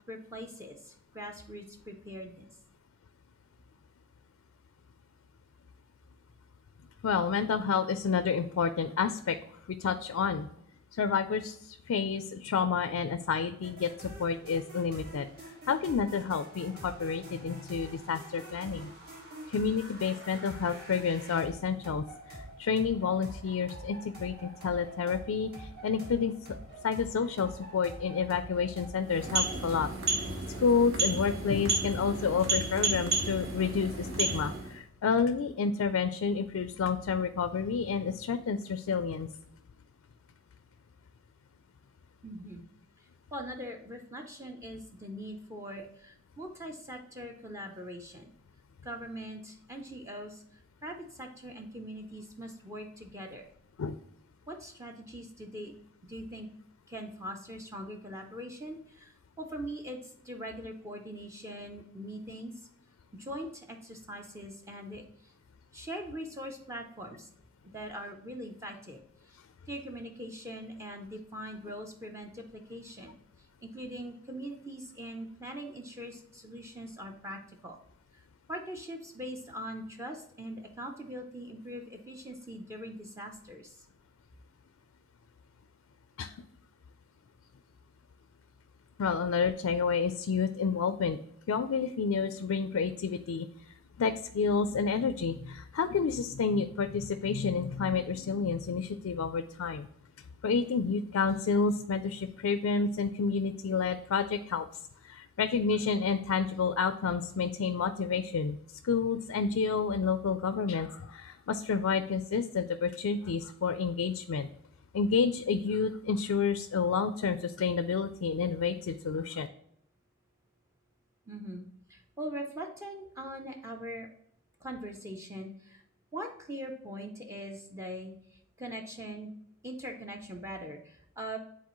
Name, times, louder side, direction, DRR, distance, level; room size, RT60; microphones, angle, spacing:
voice 1, 0.1-2.4 42.2-42.6 43.3-48.3 48.8-53.5 54.5-55.7 56.1-56.5 56.9-62.5 63.1-65.3 65.7-67.3 67.7-69.0 69.3-69.4 69.7-73.1 73.6-77.8 78.1-78.2 78.5-83.9 121.3-124.1 124.6-125.8 126.1-129.3 129.6-131.4, equal, 15° right, 3 dB, 0.6 m, -42 dB
voice 2, 7.0-9.4 9.7-10.5 10.9-18.9 19.5-26.3 26.8-30.3 30.6-39.3 53.8-54.0 86.2-86.3 89.0-91.2 91.5-93.5 94.0-99.9 100.4-104.7 105.0-108.6 108.8-114.5 114.9-119.5, left 5 dB, 75° left, 11 dB, 0.4 m, -30 dB
sound 1, 13.6-30.1, right 1 dB, 45° right, 2.1 m, -47 dB
sound 2, 29.0-34.8, right 2 dB, 70° right, 1.5 m, -32 dB
9.4 x 4.1 x 3.0 m, 0.71 s
head